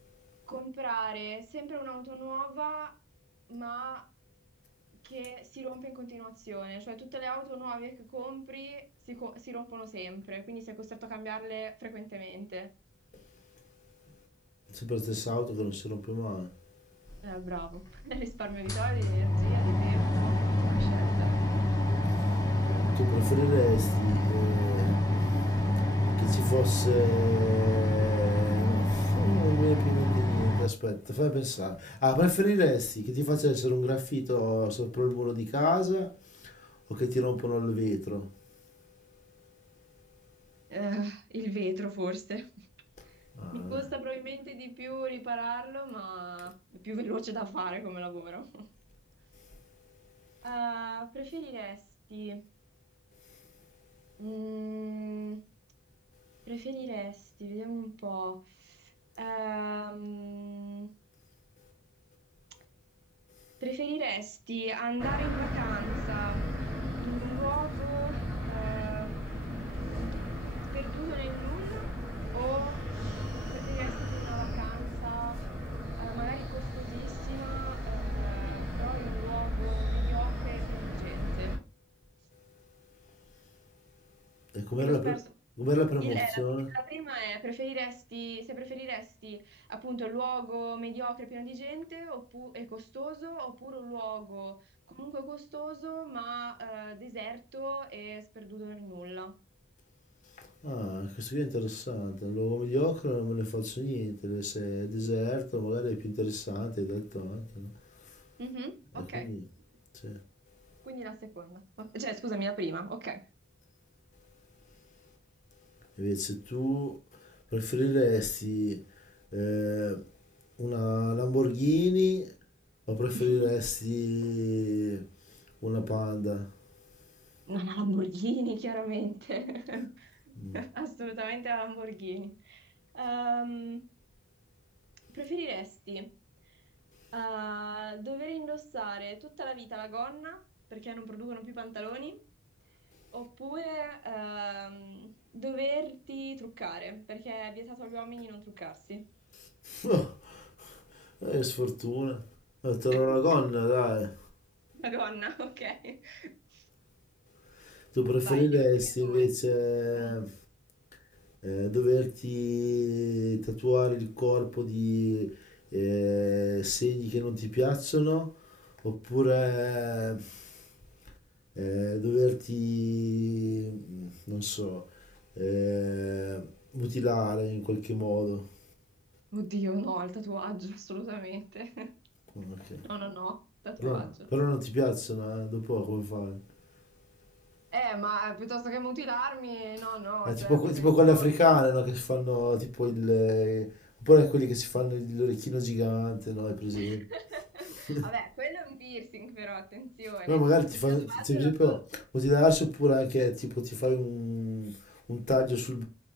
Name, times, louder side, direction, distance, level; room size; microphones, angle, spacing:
voice 1, 0.5-2.9 3.5-4.0 5.0-12.7 17.2-21.3 40.7-42.7 43.5-48.6 50.4-51.8 52.1-52.5 54.2-55.4 56.5-58.9 59.2-60.9 63.6-69.1 70.7-71.9 72.3-72.8 73.5-75.4 76.0-81.6 84.7-85.2 86.0-86.4 86.7-94.6 94.9-99.4 108.4-109.3 110.8-113.2 123.1-123.5 127.5-132.7 132.9-133.8 135.1-136.1 137.1-140.4 140.7-142.2 143.1-149.1 152.9-153.4 154.7-156.6 158.2-159.3 159.9-160.2 179.3-181.9 182.9-184.1 187.7-191.3 196.7-200.4 200.7-201.8, right 3 dB, 70° right, 0.6 m, -37 dB
voice 2, 14.7-16.5 22.0-25.0 26.2-38.3 43.3-43.8 84.5-85.1 85.6-86.7 100.4-107.7 109.1-109.4 110.0-110.2 116.0-119.0 119.3-120.0 120.6-122.3 122.9-125.0 125.6-126.5 130.4-130.6 149.6-152.2 152.6-154.3 157.5-160.3 161.4-170.6 171.6-175.1 175.4-178.5 182.3-182.8 183.8-184.1 184.3-186.4 190.3-193.7 194.0-197.0 197.9-198.1 200.3-205.8, left 1 dB, 45° left, 0.9 m, -29 dB
sound 1, 17.5-17.6 18.1-18.2 18.5-30.7, left 1 dB, 20° left, 0.7 m, -27 dB
sound 2, 65.0-81.6, equal, 15° right, 1.3 m, -34 dB
4.5 x 3.2 x 2.6 m
head